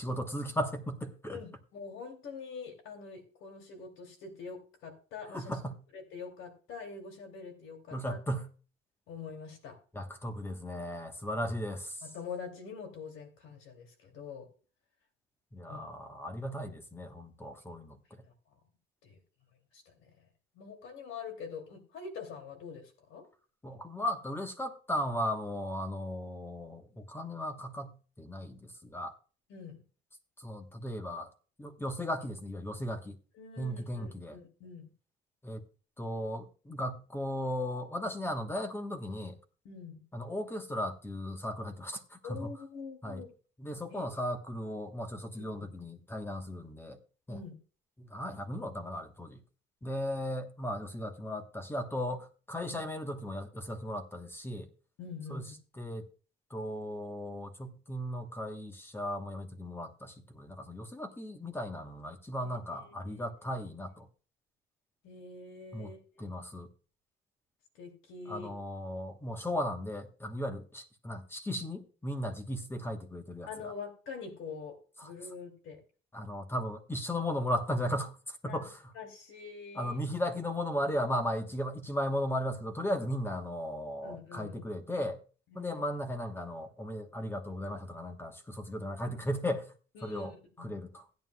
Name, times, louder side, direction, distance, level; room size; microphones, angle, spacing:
voice 1, 0.0-1.4 5.3-5.8 7.9-8.5 9.9-12.0 15.5-18.0 23.6-29.1 30.4-31.3 31.6-33.2 33.6-34.4 35.4-35.6 36.0-39.4 40.1-42.2 43.0-43.2 43.6-47.0 47.3-47.4 48.0-49.4 49.8-54.7 55.3-55.4 55.8-56.1 56.5-64.1 65.7-65.9 66.2-66.7 68.3-73.7 75.0-75.1 76.1-78.8 79.7-85.2 85.5-89.7 90.0-90.3 90.6-91.0, equal, 10° left, 1.2 m, -36 dB
voice 2, 1.3-5.6 5.9-8.2 9.1-9.8 11.4-11.5 12.0-14.5 15.7-15.8 18.2-18.6 19.0-19.2 19.7-20.3 20.5-23.3 29.5-29.8 33.3-34.9 39.6-40.0 42.2-43.3 43.9-44.1 45.4-45.7 47.3-47.5 52.7-52.8 55.0-55.5 62.4-63.2 65.0-66.3 67.7-68.5 73.5-75.8 78.5-78.6 78.9-80.0 84.0-84.6 85.5-85.8 89.9-90.7, left 5 dB, 80° left, 2.8 m, -45 dB
16.0 x 9.4 x 2.3 m
cardioid pair, 125°, 20 cm